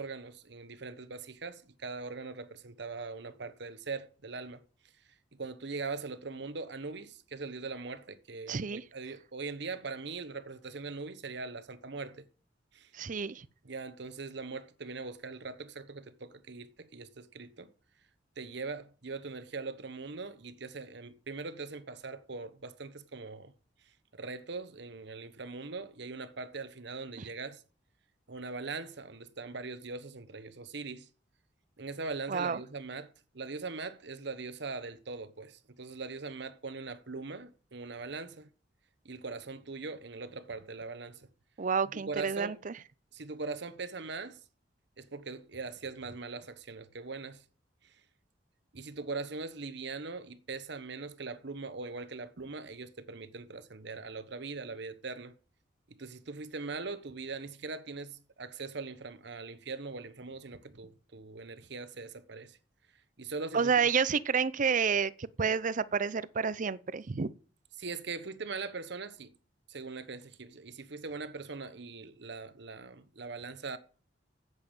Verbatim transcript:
órganos en diferentes vasijas y cada órgano representaba una parte del ser, del alma. Y cuando tú llegabas al otro mundo, Anubis, que es el dios de la muerte, que sí. hoy, hoy en día para mí la representación de Anubis sería la Santa Muerte. Sí. Ya, entonces la muerte te viene a buscar el rato exacto que te toca que irte, que ya está escrito. Te lleva, lleva tu energía al otro mundo y te hace, primero te hacen pasar por bastantes como retos en el inframundo, y hay una parte al final donde llegas a una balanza donde están varios dioses, entre ellos Osiris. En esa balanza wow. la diosa Mat, la diosa Mat es la diosa del todo, pues. Entonces la diosa Mat pone una pluma en una balanza y el corazón tuyo en la otra parte de la balanza. Wow, qué interesante. Corazón, si tu corazón pesa más, es porque hacías más malas acciones que buenas. Y si tu corazón es liviano y pesa menos que la pluma o igual que la pluma, ellos te permiten trascender a la otra vida, a la vida eterna. Y tú, si tú fuiste malo, tu vida ni siquiera tienes acceso al, infra, al infierno o al inframundo, sino que tu, tu energía se desaparece. Y solo si o sea, ellos sí creen que, que puedes desaparecer para siempre. Si es que fuiste mala persona, sí, según la creencia egipcia. Y si fuiste buena persona y la, la, la balanza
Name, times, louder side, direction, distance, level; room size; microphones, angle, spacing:
voice 1, 0.0-4.6 5.4-12.2 12.7-12.9 13.6-17.7 18.4-23.5 24.1-27.6 28.3-31.1 31.8-38.5 39.0-41.3 41.9-42.6 43.1-44.4 45.0-47.4 47.8-47.9 48.7-55.3 55.9-62.6 63.2-63.9 67.8-69.3 69.7-73.8, right 4 dB, 65° right, 1.1 m, -41 dB
voice 2, 8.5-8.8 12.9-13.5 32.3-32.6 41.6-42.7 63.5-67.3, right 6 dB, 45° right, 0.5 m, -29 dB
8.8 x 8.1 x 7.3 m
head